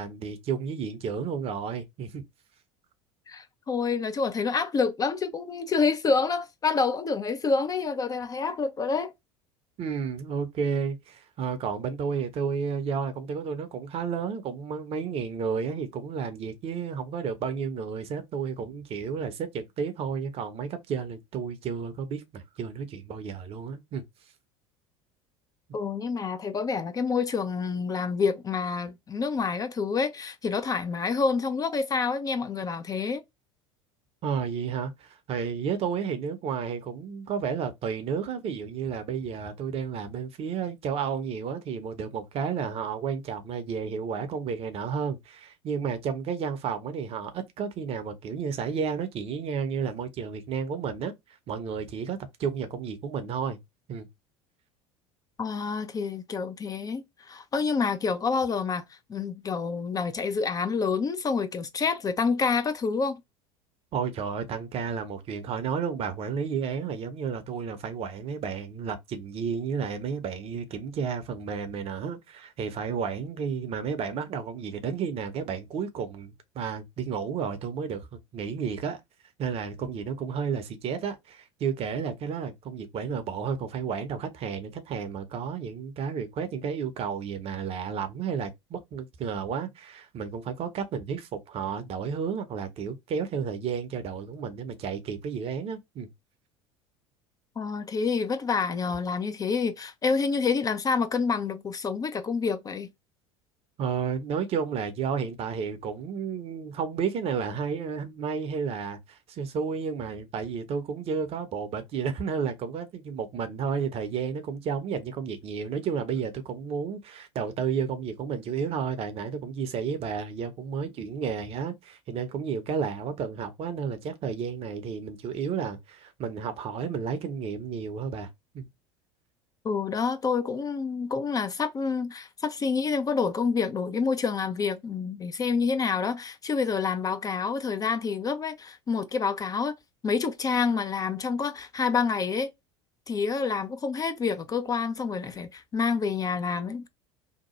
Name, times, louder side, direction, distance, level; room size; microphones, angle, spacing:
voice 1, 0.0-2.2 9.8-24.0 34.2-51.1 51.5-53.6 53.9-54.1 63.9-79.0 79.4-96.1 103.8-128.3 128.5-128.7, right 6 dB, 40° right, 0.7 m, -32 dB
voice 2, 3.3-9.1 25.7-33.2 55.4-63.2 97.6-102.9 129.6-139.7 140.0-142.5 143.1-146.9, left 5 dB, 25° left, 0.4 m, -28 dB
2.8 x 2.1 x 3.0 m
figure-of-eight pair, 70°, 16 cm